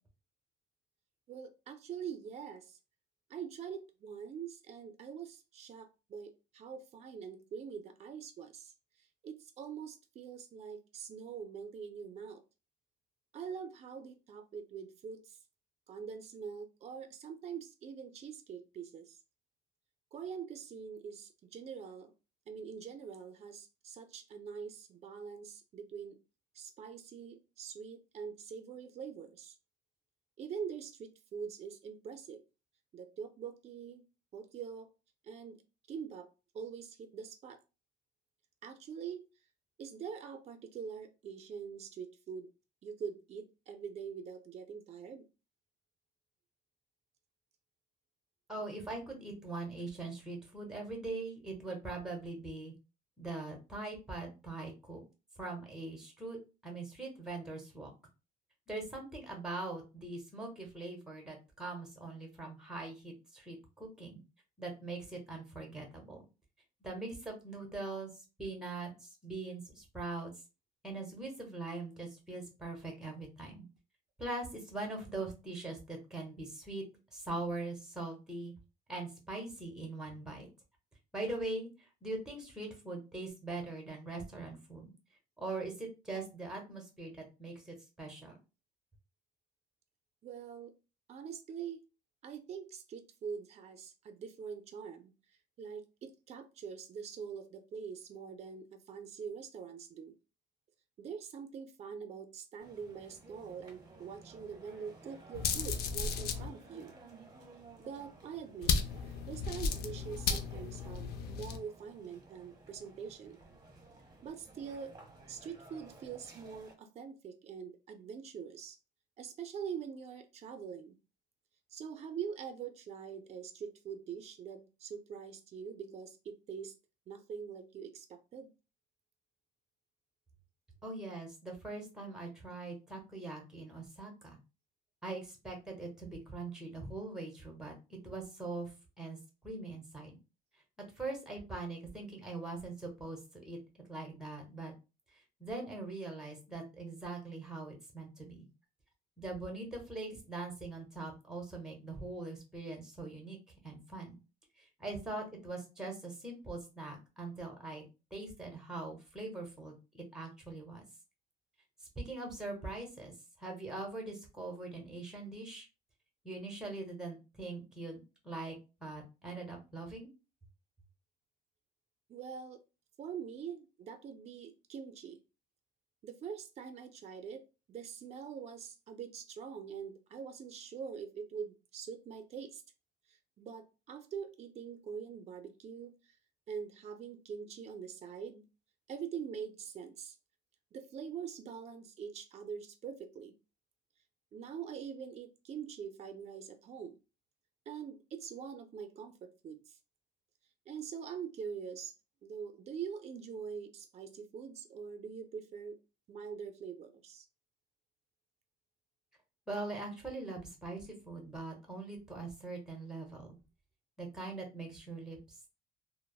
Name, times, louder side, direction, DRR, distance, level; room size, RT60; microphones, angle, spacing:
voice 1, 1.3-2.8 3.3-8.7 9.0-12.4 13.3-15.4 15.9-19.2 20.1-22.1 22.5-26.2 26.5-29.6 30.4-32.4 32.9-34.0 34.3-34.9 35.2-35.6 35.9-36.3 36.5-37.6 38.6-39.2 39.8-42.5 42.8-45.3 90.2-90.7 91.1-91.8 92.2-95.1 95.6-100.1 101.0-106.9 107.8-108.7 109.0-113.4 114.2-114.9 115.3-118.8 119.2-121.0 121.7-126.7 127.1-128.5 172.1-172.6 173.0-175.2 176.0-177.4 177.7-182.6 183.1-185.9 186.5-188.5 188.9-190.2 190.7-193.3 194.3-197.0 197.7-199.8 200.7-201.9 202.2-205.8 206.1-207.3, right 7 dB, 40° right, 8 dB, 0.4 m, -44 dB
voice 2, 48.5-52.7 53.2-55.0 55.4-56.4 56.6-57.9 58.7-64.2 64.6-66.2 66.8-68.1 68.4-70.3 70.8-73.7 74.2-76.8 77.1-78.5 78.9-80.5 81.1-84.9 85.4-88.3 130.8-134.4 135.0-138.7 139.0-139.2 139.4-140.2 141.0-143.6 143.9-144.7 145.4-148.5 149.2-153.4 153.6-154.1 154.6-157.8 158.1-160.8 162.0-163.1 163.4-165.7 166.2-170.1 209.5-213.4 214.0-215.2, right 3 dB, 5° right, 1 dB, 1.0 m, -42 dB
Monterosso Cinque Terre Italy, 102.6-116.7, right 2 dB, 25° right, 0.9 m, -56 dB
sound 1, 105.3-106.5 108.6-111.6, left 5 dB, 70° left, 0.4 m, -34 dB
3.2 x 2.0 x 2.3 m, 0.29 s
cardioid pair, 110°, 17 cm